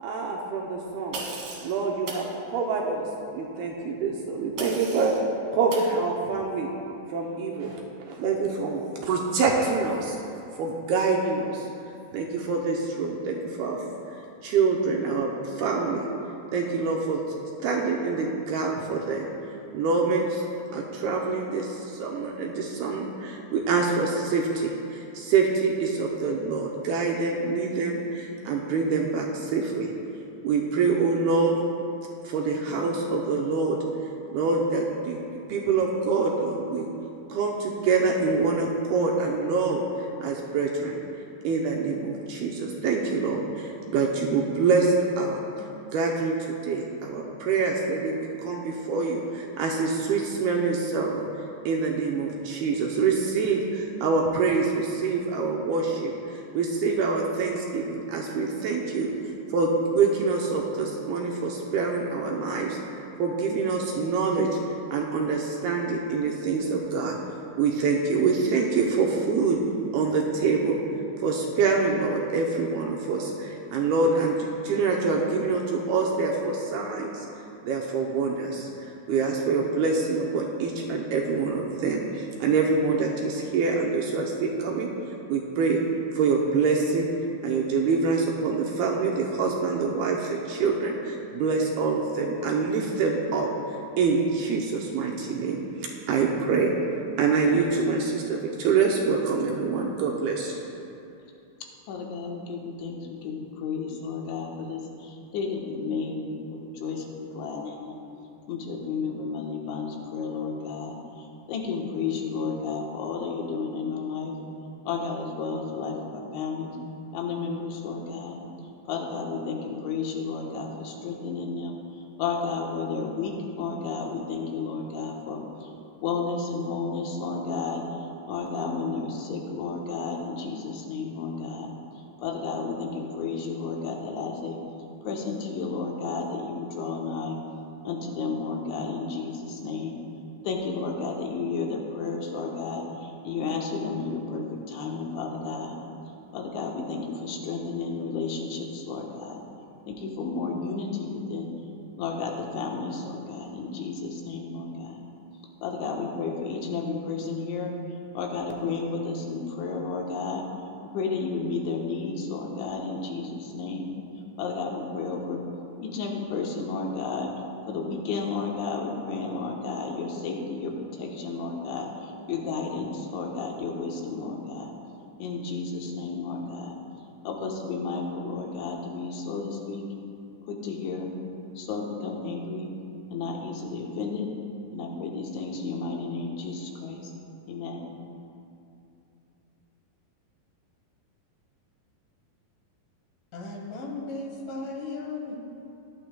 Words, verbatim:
Ah, from the song, Lord, you have covered us. We thank you this Lord. We thank you for covering our family from evil. Thank you for protecting us, for guiding us. Thank you for this room. Thank you for our children, our family. Thank you, Lord, for standing in the gap for them. Lord, when are traveling this summer, this summer, we ask for safety. Safety is of the Lord. Guide them, lead them, and bring them back safely. We pray, O Lord, for the house of the Lord. Lord, that the people of God, Lord, will come together in one accord and love as brethren. In the name of Jesus. Thank you, Lord, that you will bless our gathering today. Our prayers that they come before you as a sweet smelling savour. In the name of Jesus. Receive our praise, receive our worship, receive our thanksgiving as we thank you for waking us up this morning, for sparing our lives, for giving us knowledge and understanding in the things of God. We thank you. We thank you for food on the table, for sparing, Lord, every one of us. And Lord, and children that you have given unto us, they are for signs, they are for wonders. We ask for your blessing upon each and every one of them, and everyone that is here and those who are still coming. We pray for your blessing and your deliverance upon the family, the husband, the wife, the children. Bless all of them and lift them up in Jesus' mighty name. I pray. And I yield to my sister Victorious. Welcome everyone. God bless you. Father God, we give you thanks, we give you praise, Lord God, for this day that you've made. We will rejoice and be glad in it. Come to agreement with Mother Yvonne's prayer, Lord God. Thank you and praise you, Lord God, for all that you're doing in our life, Lord God, as well as the life of our families, family members, Lord God. Father God, we thank and praise you, Lord God, for strengthening them, Lord God, where they're weak, Lord God. We thank you, Lord God, for wellness and wholeness, Lord God. Lord God, when they're sick, Lord God, in Jesus' name, Lord God. Father God, we thank and praise you, Lord God, that as they press into you, Lord God, that you will draw nigh unto them, Lord God, in Jesus' name. Thank you, Lord God, that you hear their prayers, Lord God, and you answer them in your perfect timing, Father God. Father God, we thank you for strengthening relationships, Lord God. Thank you for more unity within, Lord God, the families, Lord God, in Jesus' name, Lord God. Father God, we pray for each and every person here, Lord God, agreeing with us in prayer, Lord God. We pray that you would meet their needs, Lord God, in Jesus' name. Father God, we pray over each and every person, Lord God, for the weekend, Lord God. We're praying, Lord God, your safety, your protection, Lord God, your guidance, Lord God, your wisdom, Lord God. In Jesus' name, Lord God. Help us to be mindful, Lord God, to be slow to speak, quick to hear, slow to become angry, and not easily offended. And I pray these things in your mighty name, Jesus Christ. Amen. I'm on the fire.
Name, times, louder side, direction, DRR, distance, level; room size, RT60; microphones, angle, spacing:
voice 1, 0.0-1.2 1.6-3.1 3.3-5.1 5.5-6.7 7.1-7.8 8.1-10.2 10.6-11.7 12.1-13.8 14.4-16.1 16.5-17.2 17.6-19.3 19.7-20.4 20.7-29.9 30.4-31.6 32.2-33.8 34.3-35.2 35.5-36.9 37.3-41.0 41.4-45.4 45.9-48.1 48.4-51.2 51.7-59.1 59.5-62.8 63.2-64.6 64.9-67.1 67.6-69.6 69.9-70.8 71.2-77.2 77.6-84.9 85.3-85.8 86.1-87.1 87.4-93.5 94.0-96.7 97.2-100.5, right 4 dB, 80° right, -1 dB, 2.3 m, -25 dB
sound 1, 1.1-1.7 2.1-2.3 4.6-5.2 5.7-5.9, right 3 dB, 60° right, 2.7 m, -36 dB
voice 2, 101.9-108.0 108.5-114.4 114.9-116.8 117.1-118.4 118.9-125.7 126.0-134.6 135.0-137.4 137.9-140.0 140.4-145.8 146.3-149.4 149.8-151.5 152.0-155.0 155.6-157.7 158.2-160.5 160.9-164.0 164.4-165.4 165.8-167.3 167.7-174.7 175.2-176.8 177.3-179.8 180.5-181.1 181.6-182.7 183.1-184.3 184.7-187.1 187.5-187.8, left 4 dB, 85° left, 0 dB, 3.5 m, -32 dB
voice 3, 193.3-195.3, left 3 dB, 70° left, 0 dB, 2.1 m, -35 dB
17.5 x 11.5 x 2.3 m, 2.7 s
omnidirectional pair, 5.2 m